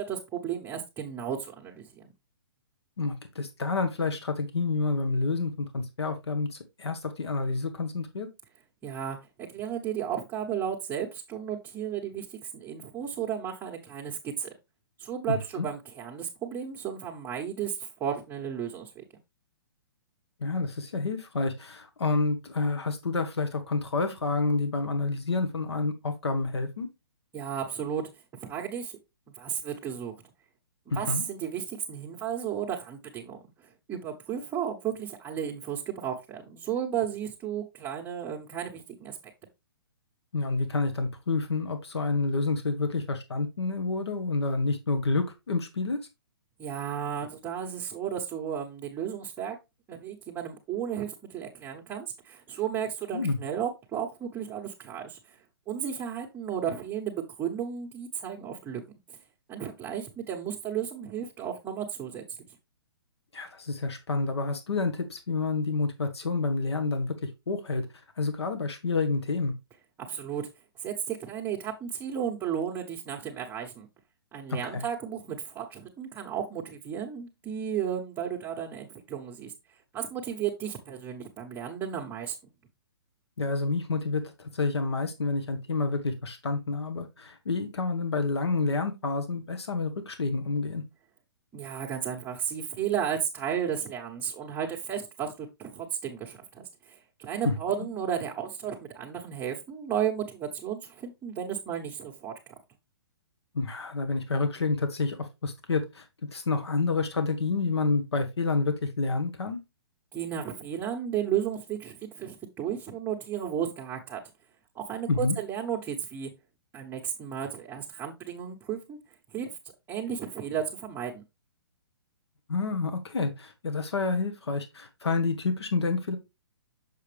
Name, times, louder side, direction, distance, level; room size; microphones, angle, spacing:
voice 1, 0.0-2.1 8.8-14.5 15.0-19.0 27.3-28.1 28.4-29.0 29.4-30.1 31.0-39.2 46.6-49.6 49.9-55.4 55.7-58.8 59.1-59.2 59.5-62.6 70.1-70.5 70.8-73.9 74.3-79.5 79.9-82.3 91.5-102.5 110.1-114.2 114.7-116.3 116.7-119.0 119.3-119.5 119.9-121.2, right 8 dB, 15° right, 1.0 m, -34 dB
voice 2, 3.0-8.3 15.3-15.7 20.4-26.9 30.9-31.2 40.3-46.0 53.1-53.4 63.3-67.9 68.2-69.5 74.5-74.8 83.4-90.8 97.4-97.5 103.5-109.6 115.1-115.4 122.5-126.2, left 3 dB, 85° left, 1.3 m, -29 dB
6.8 x 4.9 x 3.4 m
hypercardioid pair, 135°, 13 cm